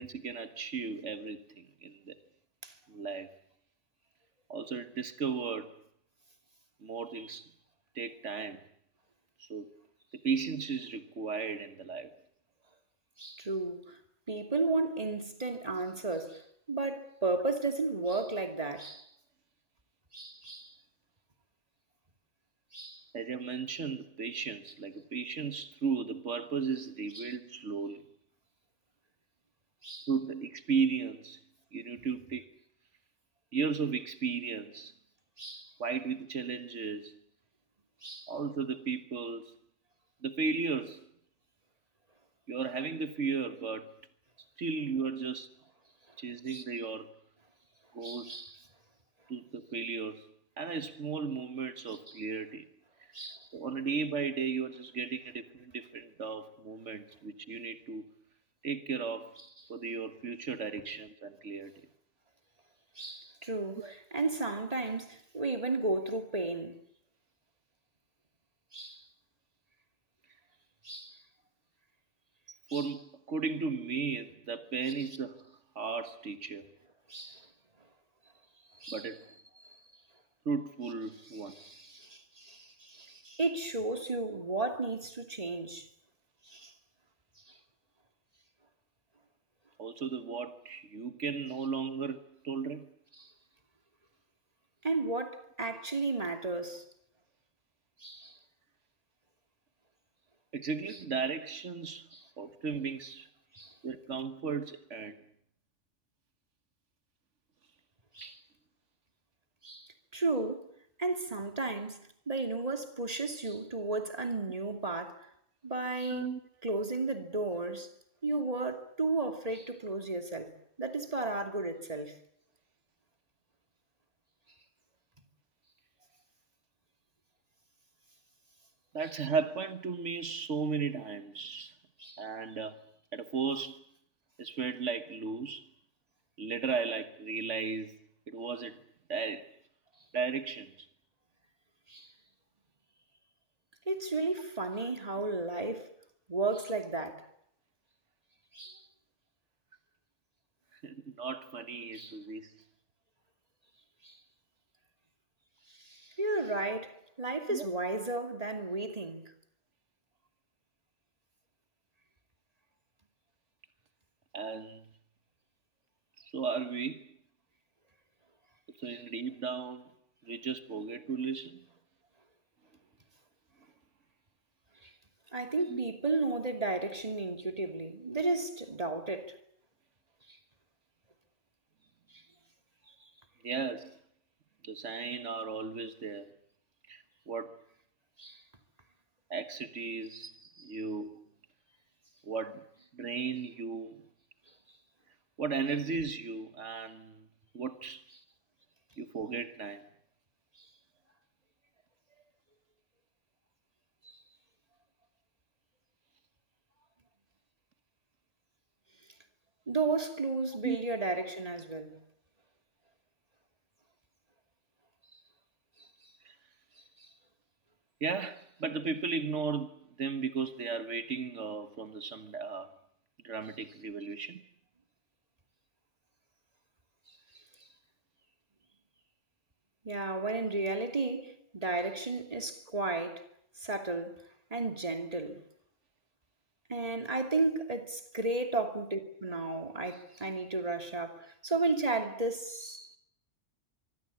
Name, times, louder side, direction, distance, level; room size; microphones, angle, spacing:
voice 1, 0.0-2.2 2.9-3.3 4.5-5.8 6.8-7.5 7.9-8.6 9.4-9.7 10.2-12.1 23.1-28.0 30.1-31.4 31.7-32.5 33.5-34.9 35.8-37.1 38.3-39.5 40.2-41.0 42.5-43.9 44.6-45.5 46.2-47.1 47.9-48.3 49.3-50.3 50.6-52.7 53.0-53.1 53.5-58.1 58.6-59.3 59.7-61.7 63.8-63.9 72.7-75.4 75.7-76.6 78.9-79.2 80.4-81.6 89.8-92.9 100.5-102.1 102.4-103.3 103.8-105.2 108.2-108.4 116.0-116.4 128.9-131.7 132.2-132.8 133.1-133.8 134.4-135.6 136.4-138.0 138.3-138.8 139.1-139.5 140.1-140.9 150.7-152.5 157.5-157.7 164.3-164.8 166.2-167.0 168.8-169.9 170.3-171.6 175.7-175.8 183.4-184.0 184.6-186.3 186.9-187.5 189.3-190.3 190.6-191.2 192.3-192.6 192.9-194.0 195.4-197.3 197.5-198.0 199.0-199.8 210.6-210.8 216.2-216.3 218.0-222.7 223.2-224.5, right 5 dB, 80° right, 1.6 m, -35 dB
voice 2, 13.2-14.0 14.3-19.1 20.1-20.7 22.7-23.0 27.1-27.4 29.8-30.1 35.4-35.7 38.0-38.3 46.5-46.6 48.0-48.6 51.9-52.2 53.1-53.5 63.0-66.8 68.7-69.0 70.8-71.2 72.7-72.9 77.1-77.4 78.8-79.0 79.6-79.8 81.3-85.9 86.5-86.7 87.5-87.6 93.2-93.3 94.8-96.8 98.0-98.4 102.1-102.2 103.5-103.7 108.1-108.4 109.6-110.6 111.0-115.3 115.6-116.3 116.6-117.9 118.2-120.5 120.8-122.1 132.0-132.2 141.9-142.1 143.9-145.9 146.3-147.3 148.5-148.8 151.9-152.2 154.0-154.2 155.8-159.3 174.8-174.9 175.3-179.3 180.3-180.4 188.2-188.4 190.1-190.3 190.6-190.7 204.0-204.2 209.7-212.0 229.8-233.2 233.6-234.2 234.5-235.4 236.7-243.0, right 3 dB, 30° right, 2.8 m, -34 dB
25.0 x 24.0 x 8.5 m
omnidirectional pair, 1.2 m